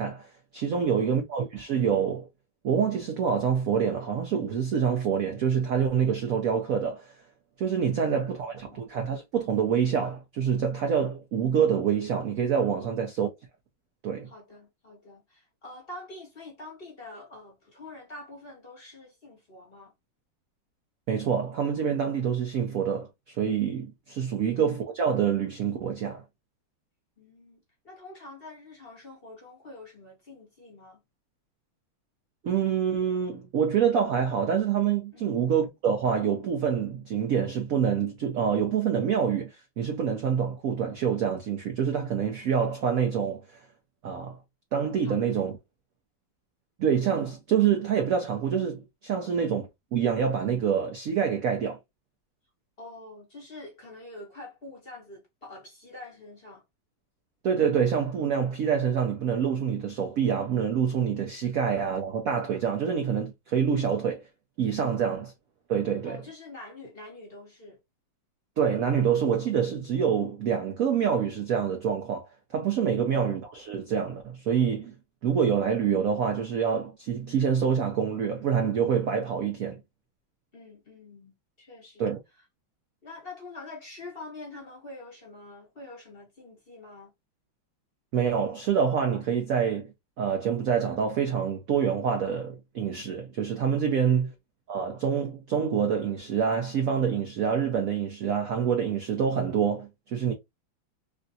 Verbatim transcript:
其中有一个庙宇是有我忘记是多少张佛脸了，好像是五十四张佛脸，就是他用那个石头雕刻的，就是你站在不同的角度看，它是不同的微笑，就是在它叫吴哥的微笑，你可以在网上再搜一下。对，好的，好的。呃，当地，所以当地的呃普通人大部分都是信佛吗？没错，他们这边当地都是信佛的，所以是属于一个佛教的旅行国家。嗯，那通常在日常生活中会有什么禁忌吗？嗯，我觉得倒还好，但是他们进吴哥窟的话，有部分景点是不能就呃有部分的庙宇你是不能穿短裤短袖这样进去，就是他可能需要穿那种啊、当地的那种，对，像就是它也不叫长裤，就是像是那种不一样，要把那个膝盖给盖掉。哦，就是可能有一块布这样子把披在身上。对对对，像布那样披在身上，你不能露出你的手臂啊，不能露出你的膝盖啊，然后大腿这样，就是你可能可以露小腿以上这样子。对对哦，对就是男女男女都是。对，男女都是，我记得是只有两个庙宇是这样的状况，它不是每个庙宇都是这样的，所以如果有来旅游的话，就是要提提前搜一下攻略，不然你就会白跑一天。嗯嗯，确实。对。那那通常在吃方面，他们会有什么会有什么禁忌吗？没有吃的话，你可以在呃柬埔寨找到非常多元化的饮食，就是他们这边呃中中国的饮食啊、西方的饮食啊、日本的饮食啊、韩国的饮食都很多，就是你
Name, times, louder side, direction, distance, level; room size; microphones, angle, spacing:
voice 1, 0.0-2.3 2.6-7.1 7.6-13.3 14.0-14.3 21.1-26.2 32.4-43.6 44.0-44.4 44.7-45.5 46.8-51.8 57.4-64.2 64.6-65.3 65.7-66.2 68.6-74.9 75.2-79.8 82.0-82.2 88.1-94.3 94.7-100.3, right 7 dB, 80° right, 0.7 m, -26 dB
voice 2, 7.8-8.8 12.8-12.9 14.3-19.9 27.2-31.0 35.1-35.3 45.0-45.5 49.2-49.3 52.8-56.6 64.9-65.0 66.0-67.8 79.6-79.8 80.5-82.2 83.0-87.1, left 2 dB, 35° left, 1.2 m, -46 dB
3.4 x 2.5 x 2.6 m
omnidirectional pair, 2.2 m